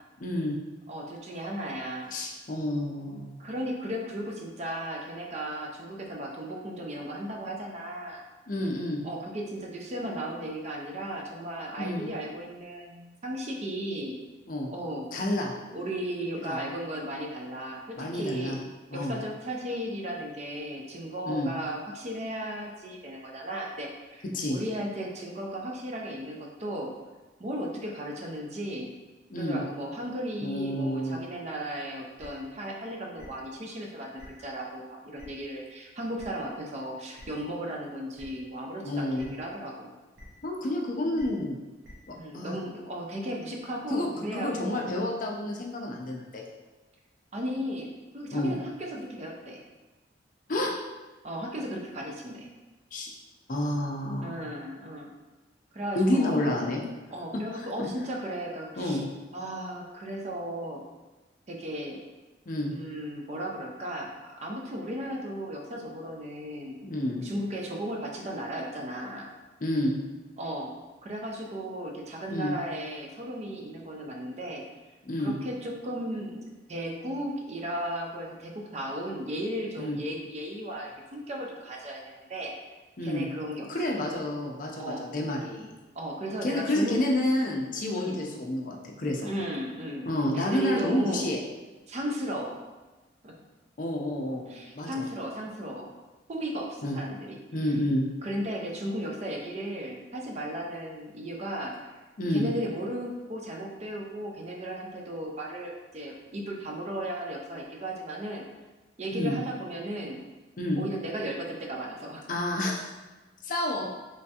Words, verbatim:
음. 어 둘 중에 하나야. 어. 그러니 그래 그리고 진짜 걔네가 중국에서 막 동복공정 이런 거 한다고 하잖아. 어 음음. 그게 진짜 뉴스에만 나오는 얘기가 아니라 정말 아이들이 음. 알고 있는 상식이 어. 어 달라. 우리가 그러니까. 알고 있는 거랑 많이 달라. 많이 달라. 솔직히 어. 역사적 사실이라는 게 음. 증거가 확실해야지 되는 거잖아. 근데 그치. 우리한테 증거가 확실하게 있는 것도 뭘 어떻게 가르쳤는지 그러더라고. 음. 뭐 한글이 뭐 어. 자기네 나라의 어떤 할 할 일 없는 왕이 심심해서 만든 글자라고 막 이런 얘기를 한국 사람 앞에서 엿먹으라는 건지 뭐 아무렇지도 않게 어. 얘기를 하더라고. 어 그냥 그거는 어 음 어 너무 어 되게 무식하고 그거 그 그걸 정말 무례하고 배웠다고는 생각은 안 드는데. 아니 그 자기네는 어. 학교에서 그렇게 배웠대. 어 학교에서 그렇게 가르친대. 시 아. 응 응. 그래 의리나 가지고 올라가네. 어 그래 갖고 어 진짜 그래. 어. 아 그래서 되게 음. 음 뭐라 그럴까. 아무튼 우리나라도 역사적으로는 음. 중국에 조공을 바치던 나라였잖아. 음. 어 그래 가지고 이렇게 작은 음. 나라에 서름이 있는 거는 맞는데 그렇게 음. 쪼끔 대국이라고 해서 대국다운 예의를 좀 예 음. 예의와 이렇게 품격을 좀 가져야 되는데 걔네 음. 그런 게 그래 없어. 맞아. 맞아, 맞아. 내 어. 말이. 어 그래서 걔네 내가 그래서 중국 걔네는 지원이 될 수가 없는 것 같아. 그래서. 음 음. 어 남의 나라 너무 무시해. 상스러워. 어어어. 맞아. 상스러워, 상스러워. 호미가 없어 음. 사람들이. 음음. 그런데 이제 중국 역사 얘기를 하지 말라는 이유가 걔네들이 음. 모르고 잘못 배우고 걔네들한테도 말을 이제 입을 다물어야 하는 역사가 있기도 하지만은 얘기를 하다 음. 보면은 오히려 음. 내가 열받을 때가 많아서. 아 싸워.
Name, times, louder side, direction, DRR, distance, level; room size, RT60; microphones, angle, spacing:
voice 1, 0.2-0.6 2.1-3.3 8.5-9.0 11.8-12.1 14.5-14.7 15.1-15.5 16.3-16.6 18.0-18.6 18.9-19.2 21.2-21.5 24.3-24.6 29.3-29.6 30.4-31.2 38.8-39.3 40.4-41.6 42.1-42.6 43.9-46.4 48.3-48.6 50.5-50.8 52.9-53.1 53.5-54.5 56.0-56.8 57.5-57.9 58.8-59.0 62.5-62.7 66.8-67.3 69.6-70.0 72.3-72.6 75.0-75.4 79.8-80.0 83.0-83.3 83.7-85.7 86.4-89.3 90.1-91.4 93.8-94.5 94.8-95.0 96.8-97.0 97.5-98.1 102.2-102.5 109.1-109.4 110.6-110.8 112.3-112.8 113.4-113.9, left 1 dB, 45° left, 0 dB, 0.5 m, -29 dB
voice 2, 0.9-2.1 3.4-8.2 9.0-14.2 14.7-15.1 15.7-18.6 18.9-26.9 27.4-28.9 29.4-39.9 42.1-44.9 47.3-49.6 51.2-52.5 54.2-55.1 55.7-56.6 57.1-59.0 59.3-60.8 61.5-62.0 62.7-66.8 67.2-69.3 70.4-70.7 71.0-74.7 75.2-76.4 76.7-82.5 83.0-84.0 84.8-85.1 86.0-87.0 88.0-88.2 89.2-91.3 91.9-92.6 93.2-93.4 94.5-95.9 96.3-97.4 98.2-101.7 102.3-108.4 109.0-110.2 110.8-112.3, right 1 dB, 35° right, 0 dB, 0.5 m, -35 dB
sound 1, 32.2-32.3 33.2-33.3 34.2-34.3 35.2-35.3 36.2-36.3 37.2-37.3 38.2-38.3 39.2-39.3 40.1-40.2 41.1-41.2 41.8-41.9, equal, 70° right, 0.9 m, -48 dB
3.4 x 3.2 x 2.8 m, 1.2 s
head